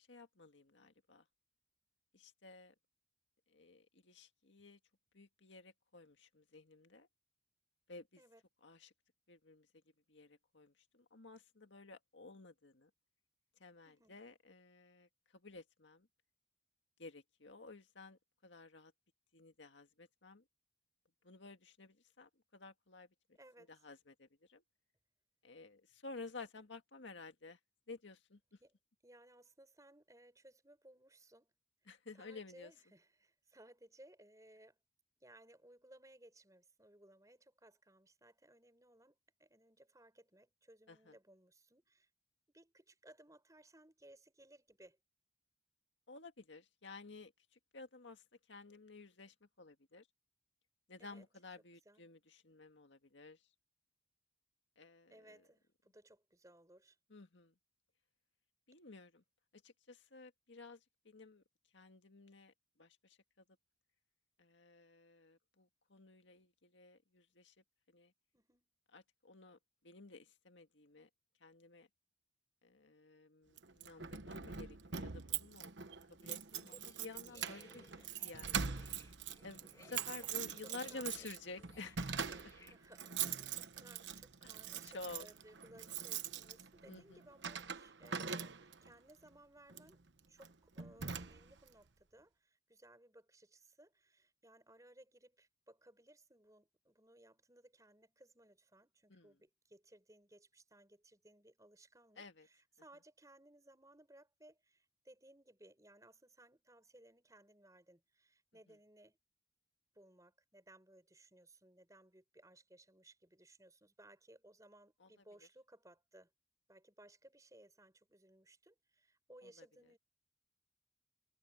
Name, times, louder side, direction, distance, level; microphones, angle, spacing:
voice 1, 0.1-1.2 2.1-2.7 3.5-4.8 5.1-7.1 7.9-8.2 8.6-8.9 9.3-9.7 10.1-12.9 13.6-16.1 17.0-18.9 19.3-20.4 21.2-23.4 23.7-24.6 25.4-27.6 27.9-28.4 31.9-32.7 40.9-41.2 46.1-50.1 50.9-53.5 54.8-55.4 57.1-57.5 58.7-59.2 59.5-61.4 61.7-62.5 62.8-63.2 64.4-67.6 67.9-68.1 68.9-69.6 69.8-71.1 71.4-71.9 72.6-75.7 76.2-78.8 79.4-82.3 84.4-84.5 84.9-85.3 86.9-87.2 99.1-99.4 102.2-102.5 108.7-108.8 115.0-115.2 119.4-119.7, left 3 dB, 75° left, 1.9 m, -53 dB
voice 2, 13.8-14.2 23.3-23.8 28.6-28.7 29.0-31.5 31.8-34.8 35.2-42.1 42.5-45.0 51.0-51.3 51.8-52.0 55.1-57.0 68.3-68.7 80.0-81.4 82.5-109.2 109.9-116.3 116.7-120.0, right 1 dB, 15° right, 6.0 m, -62 dB
Keys jangling, 73.6-88.9 89.7-90.0 90.4-90.5 90.8-91.7, right 7 dB, 65° right, 1.1 m, -43 dB
sound 1, 76.6-82.8, left 2 dB, 20° left, 2.8 m, -62 dB
head